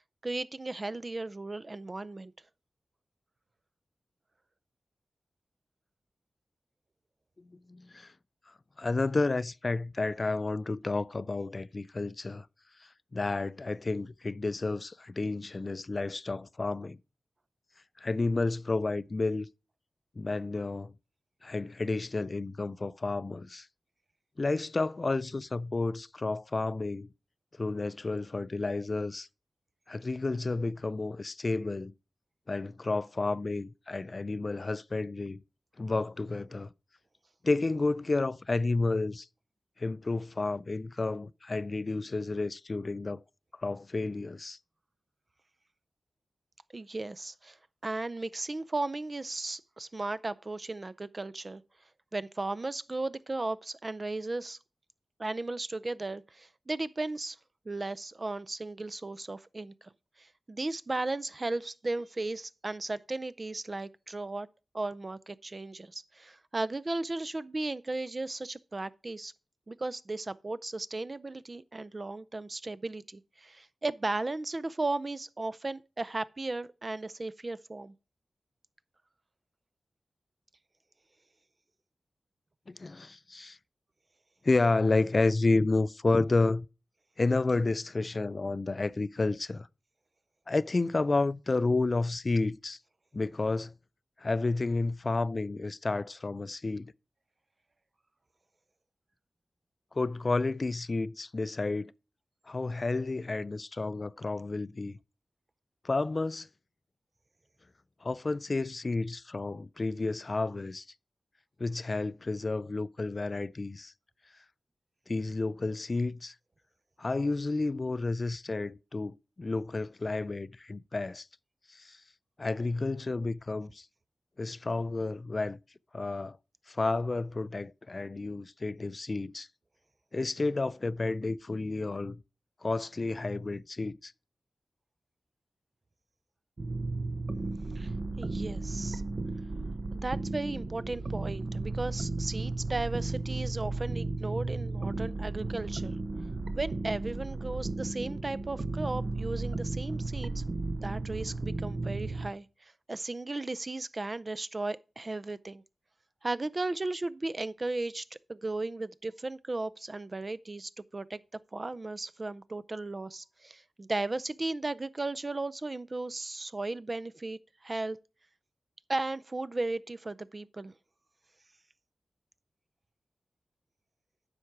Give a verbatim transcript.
creating a healthier rural environment. Another aspect that I want to talk about agriculture that I think it deserves attention is livestock farming. Animals provide milk, manure, and additional income for farmers. Livestock also supports crop farming through natural fertilizers. Agriculture become more stable when crop farming and animal husbandry work together. Taking good care of animals improve farm income and reduces risk during the crop failures. Yes, and mixing farming is smart approach in agriculture. When farmers grow the crops and raises animals together, they depends less on single source of income. This balance helps them face uncertainties like drought or market changes. Agriculture should be encourages such a practice because they support sustainability and long-term stability. A balanced form is often a happier and a safer form. Yeah, like as we move further in our discussion on the agriculture, I think about the role of seeds because everything in farming starts from a seed. Good quality seeds decide how healthy and strong a crop will be. Farmers often save seeds from previous harvest, which help preserve local varieties. These local seeds are usually more resistant to local climate and pest. Agriculture becomes stronger when uh, farmer protect and use native seeds instead of depending fully on costly hybrid seeds. Yes. That's very important point because seeds diversity is often ignored in modern agriculture. When everyone grows the same type of crop using the same seeds, that risk become very high. A single disease can destroy everything. Agriculture should be encouraged growing with different crops and varieties to protect the farmers from total loss. Diversity in the agriculture also improves soil benefit, health, and food variety for the people.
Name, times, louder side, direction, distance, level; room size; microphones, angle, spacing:
voice 1, 0.2-2.3 46.7-47.6 47.8-51.6 52.1-54.6 55.2-57.4 57.7-59.9 60.2-64.5 64.7-69.3 69.7-77.9 137.8-137.9 138.2-139.0 139.9-146.0 146.5-150.4 150.8-152.5 152.9-155.6 156.2-161.2 161.5-168.0 168.9-170.7, right 2 dB, 40° right, 0.5 m, -35 dB
voice 2, 7.7-8.1 8.8-12.5 13.1-17.0 18.0-19.5 20.2-20.9 21.4-23.7 24.4-27.1 27.6-29.3 29.9-31.9 32.5-35.4 35.8-36.7 37.4-39.3 39.8-43.2 43.6-44.6 82.7-83.6 84.4-86.7 87.2-89.7 90.5-92.8 93.1-93.7 94.2-96.9 99.9-101.9 102.5-105.0 105.8-106.5 108.0-110.9 111.6-113.9 115.1-116.3 117.0-121.3 121.7-122.0 122.4-123.9 124.4-125.6 125.9-126.4 126.7-129.5 130.1-132.2 132.6-134.1, left 3 dB, 45° left, 0.3 m, -31 dB
sound 1, 136.6-152.3, right 3 dB, 55° right, 0.9 m, -34 dB
9.7 x 6.0 x 4.6 m
cardioid pair, 60°, 0 cm